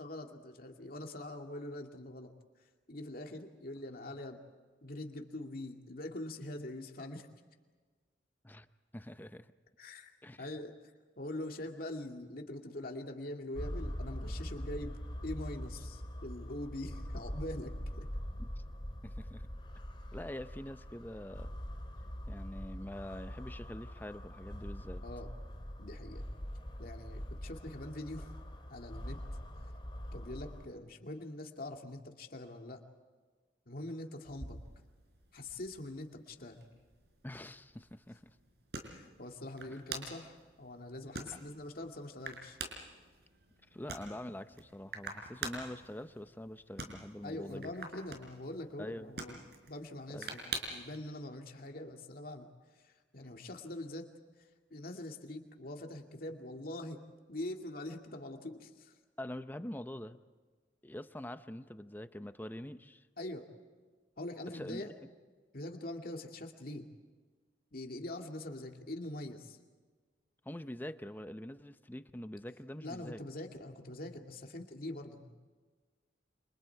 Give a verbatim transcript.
غلط انت مش عارف ايه، وانا الصراحه بقول له لا انت اللي غلط. يجي في الاخر يقول لي انا اعلى جريد جبته بي، الباقي كله سيهات يا يوسف، اعمل ايه؟ عايز- بقول له شايف بقى اللي انت كنت بتقول عليه ده بيعمل ويعمل، انا مغششه وجايب ايه ماينس في الاو بي عقبالك. لا، هي في ناس كده يعني ما يحبش يخليه في حاله في الحاجات دي بالذات. اه دي حقيقة. يعني كنت شفت كمان فيديو على النت، كان بيقول لك مش مهم الناس تعرف ان انت بتشتغل ولا لا، المهم ان انت تهنبك، حسسهم ان انت بتشتغل. هو الصراحة بيقول كلام صح، هو انا لازم احسس الناس ان انا بشتغل بس انا ما بشتغلش. لا، انا بعمل العكس بصراحه، بحسسه ان انا بشتغلش بس انا بشتغل، بحب ايوه الموضوع انا ده بعمل جدا. كده، انا بقول لك اهو ايوه، بمشي مع ناس ايوه. يبان ان انا ما بعملش حاجة بس انا بعمل. يعني هو الشخص ده بالذات بينزل ستريك وهو فاتح الكتاب، والله بيقفل عليه الكتاب على طول. انا مش بحب الموضوع ده. يا اسطى، انا عارف ان انت بتذاكر، ما تورينيش. ايوه هقول لك، انا في البدايه في البدايه كنت بعمل كده بس اكتشفت ليه. ليه ليه, ليه اعرف الناس انا بذاكر ايه المميز. هو مش بيذاكر، هو اللي بينزل ستريك انه بيذاكر، ده مش لا انا كنت بيذاكر. بذاكر انا كنت بذاكر بس فهمت ليه برضه.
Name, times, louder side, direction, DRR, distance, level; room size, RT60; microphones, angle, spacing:
voice 1, 0.0-2.3 2.9-4.4 4.8-7.3 9.8-10.7 11.2-18.1 25.0-25.3 25.8-26.2 26.8-28.3 28.7-29.2 30.1-32.8 33.7-34.6 35.3-36.7 38.8-42.6 47.2-49.4 49.7-52.5 52.7-54.1 54.4-57.0 57.3-58.9 63.2-63.5 64.2-64.9 65.5-66.9 67.7-69.6 72.8-75.3, left 1 dB, 50° left, 3 dB, 2.3 m, -44 dB
voice 2, 8.9-9.5 10.2-10.5 18.4-18.5 19.0-19.5 20.1-21.5 22.3-25.0 37.2-38.4 39.7-39.8 43.7-47.7 48.8-49.1 50.1-50.4 59.2-60.2 60.8-63.1 64.5-64.9 70.4-73.2, left 1 dB, 10° left, 11 dB, 0.6 m, -45 dB
sound 1, 13.5-30.7, equal, 25° left, 2.3 m, -43 dB
sound 2, 34.2-51.0, right 3 dB, 60° right, 5.2 m, -47 dB
29.5 x 27.0 x 4.7 m, 1.4 s
head